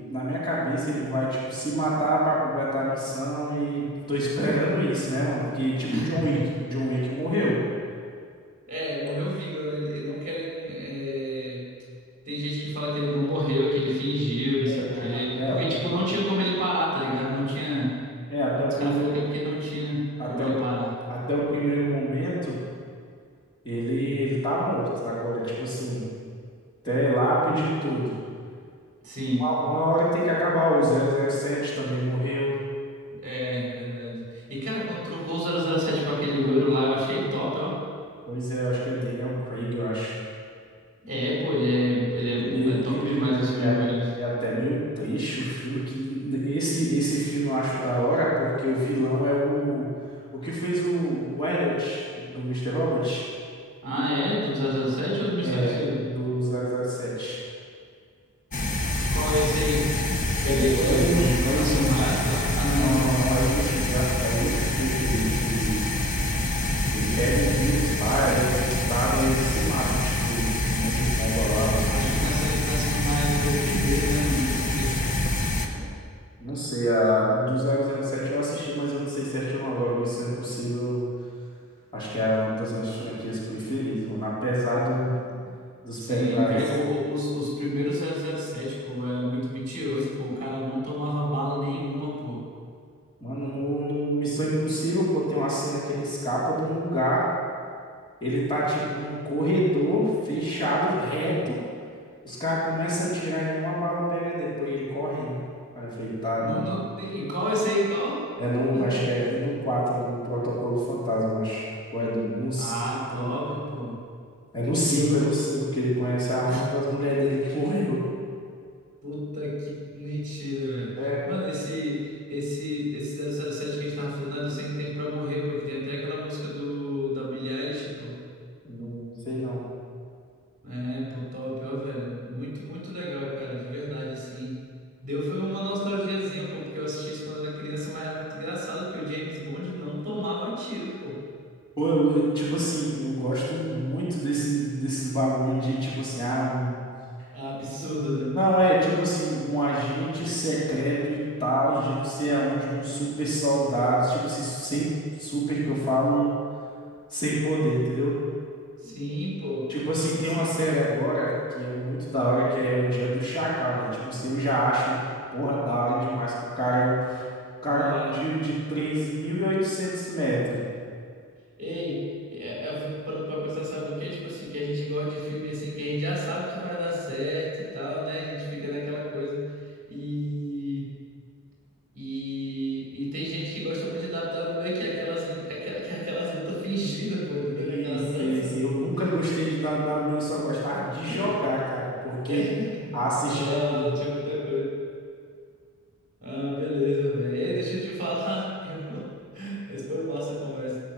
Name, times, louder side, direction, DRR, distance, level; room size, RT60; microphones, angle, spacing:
voice 1, 0.1-7.6 14.7-15.8 18.3-19.0 20.2-20.6 21.1-22.6 23.6-26.0 26.8-28.2 29.4-32.6 38.3-40.1 42.3-43.8 44.2-49.9 50.3-53.2 55.4-55.7 56.1-57.4 60.4-61.7 62.8-65.8 66.9-72.1 75.7-75.9 76.4-81.0 81.9-85.1 85.8-86.6 93.2-97.2 98.2-101.6 102.2-105.4 105.7-106.6 108.4-112.8 113.1-113.3 114.5-118.0 121.0-121.2 128.6-129.6 141.8-146.8 147.8-147.9 148.3-154.9 155.2-156.3 157.1-158.2 159.7-165.0 165.3-167.3 167.6-170.6 187.5-192.5 192.9-193.9, equal, 20° left, -7 dB, 4.1 m, -26 dB
voice 2, 5.9-6.4 8.7-11.6 12.2-17.9 18.8-20.0 20.3-20.9 29.0-29.4 33.2-34.2 34.5-37.8 41.0-44.0 53.8-56.0 59.1-59.9 60.4-63.1 71.9-75.0 85.2-85.6 86.0-92.4 106.4-108.2 108.7-109.0 112.6-114.0 114.8-115.3 116.5-116.6 119.0-120.9 121.2-128.2 130.6-134.5 135.0-141.2 142.5-142.6 147.3-148.4 158.8-159.7 160.0-160.8 167.6-168.2 171.6-172.0 172.3-179.5 179.9-180.9 181.9-188.6 191.1-191.5 192.2-194.7 196.2-199.1 199.3-200.8, left 1 dB, 40° right, -4 dB, 4.8 m, -29 dB
sound 1, 58.5-75.7, left 1 dB, 40° left, 1.3 m, -26 dB
16.5 x 6.5 x 9.2 m, 2.1 s
head